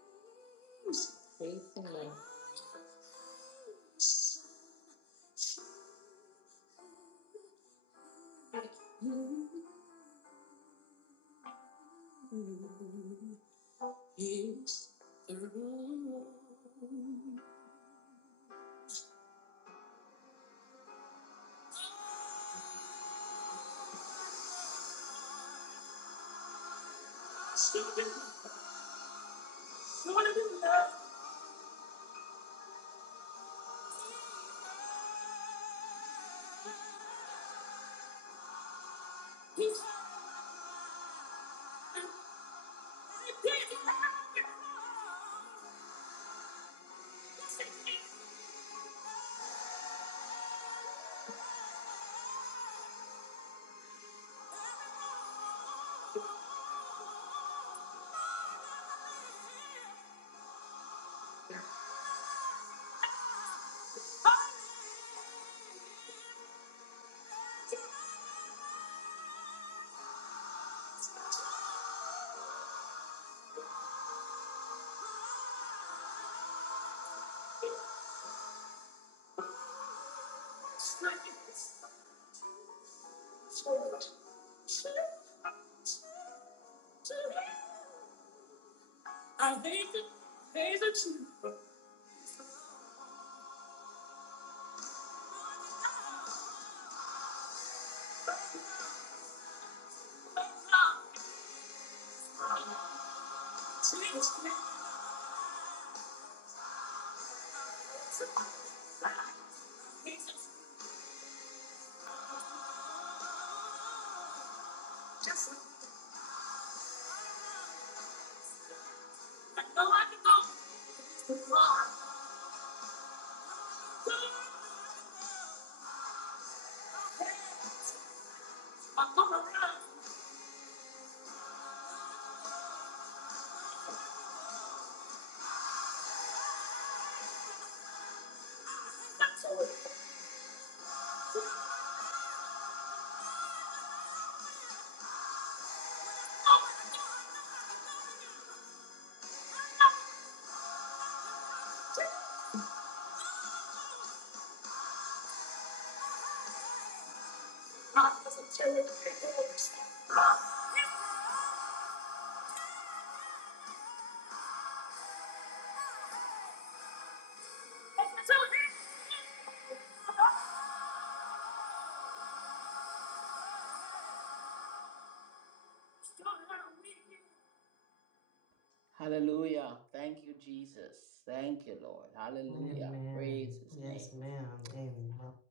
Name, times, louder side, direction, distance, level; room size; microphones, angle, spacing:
voice 1, 0.0-4.7 5.4-6.2 6.8-7.5 8.0-10.7 11.4-13.4 13.8-18.2 18.5-88.7 89.0-177.2, left 4 dB, 75° left, 2.1 m, -38 dB
voice 2, 178.9-184.3, right 12 dB, 40° right, 2.4 m, -40 dB
voice 3, 182.5-185.3, left 1 dB, 20° left, 5.3 m, -44 dB
21.5 x 9.2 x 2.4 m
figure-of-eight pair, 105°, 37 cm